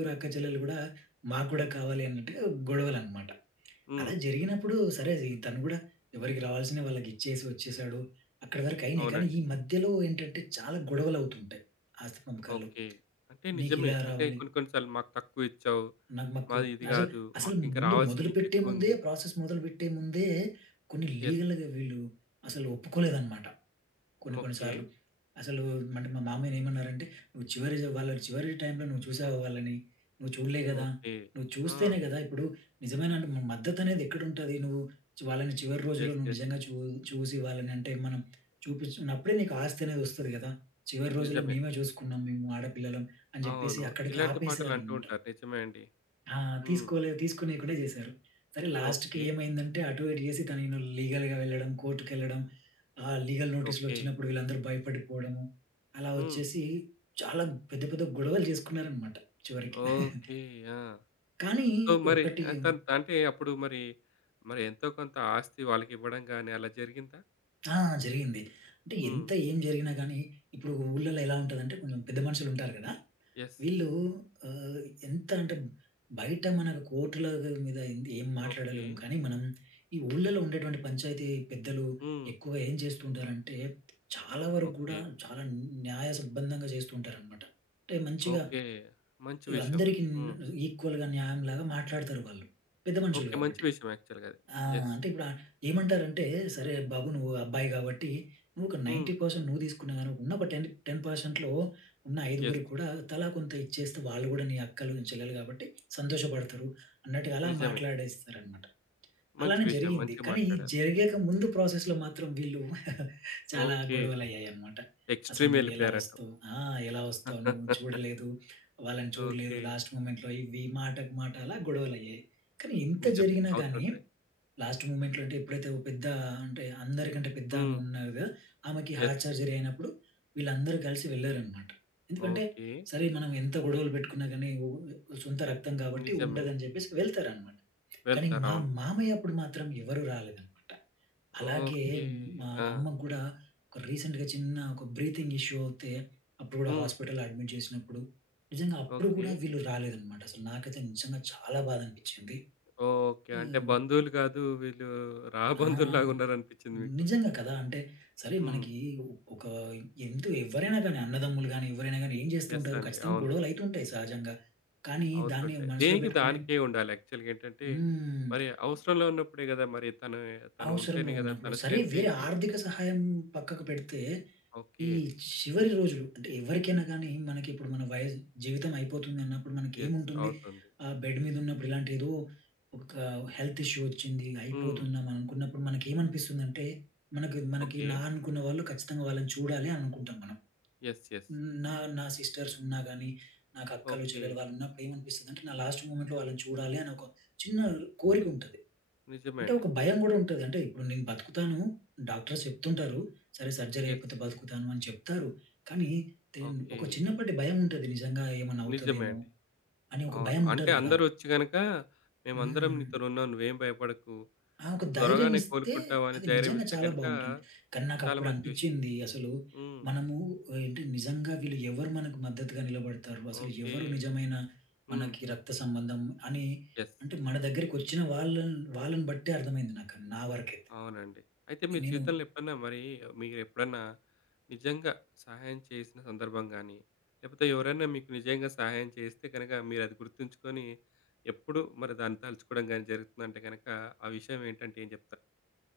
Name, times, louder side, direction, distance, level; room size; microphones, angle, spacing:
voice 1, 0.0-3.3 4.0-5.8 6.1-8.1 8.5-11.6 12.0-12.7 13.5-14.4 16.1-22.1 22.4-23.5 24.2-24.9 25.4-29.8 30.2-31.0 31.3-38.3 38.6-40.6 40.9-45.0 46.3-48.1 48.5-52.5 53.0-55.5 55.9-56.8 57.2-59.1 59.4-60.1 61.4-62.7 67.6-73.0 73.6-75.7 76.1-82.0 82.3-83.7 84.1-87.4 87.9-88.5 89.5-92.4 92.9-93.5 94.5-98.3 98.6-108.6 109.4-114.8 115.3-122.2 122.6-123.9 124.6-129.9 130.4-131.6 132.1-132.5 132.9-137.5 138.1-140.5 141.3-143.4 143.7-146.1 146.4-148.1 148.5-152.4 153.3-153.7 155.6-156.1 156.7-164.4 164.8-166.4 167.6-168.3 170.6-174.2 174.8-180.4 180.8-182.3 182.7-186.8 187.1-190.3 191.3-197.1 197.4-198.5 199.5-203.1 203.4-205.3 205.7-206.0 206.3-209.2 209.9-210.9 212.3-212.9 214.6-219.4 219.8-224.5 224.9-226.6 227.0-230.6 231.7-232.1, equal, 90° right, 1.7 m, -34 dB
voice 2, 9.0-9.3 12.5-13.0 13.4-15.9 16.5-18.1 18.6-18.8 21.2-21.3 24.3-24.8 30.7-31.3 31.6-31.9 36.0-36.3 41.2-41.6 43.4-45.9 46.6-46.9 48.8-49.3 53.6-54.1 56.2-56.4 59.7-61.0 61.9-63.9 64.4-67.2 69.0-69.3 73.4-73.5 78.4-79.0 82.0-82.3 84.9-85.0 88.3-88.8 89.2-89.7 90.2-90.3 93.3-94.4 94.7-94.8 98.9-99.1 102.4-102.5 107.4-107.8 109.4-110.4 113.5-114.1 115.1-116.0 117.3-117.8 119.2-119.7 123.0-123.1 123.5-123.6 127.5-127.8 129.0-129.1 132.2-132.8 136.0-136.5 138.1-138.7 141.4-142.8 146.7-146.9 148.9-149.4 152.8-156.9 158.4-158.6 162.5-163.3 165.2-165.5 165.8-167.8 168.3-172.0 174.5-175.0 179.8-179.9 180.2-180.6 184.5-184.9 187.8-188.0 190.8-191.2 193.8-194.4 199.1-199.5 203.9-204.0 206.4-207.0 208.6-209.2 210.1-211.8 212.3-214.3 215.0-217.4 218.1-218.5 219.5-219.9 223.3-224.0 224.9-225.1 226.8-226.9 230.7-231.1 231.5-234.0 234.5-235.0 235.3-236.8 237.2-240.8 241.3-245.2, left 7 dB, 75° left, 0.3 m, -34 dB
9.2 x 4.8 x 2.6 m
head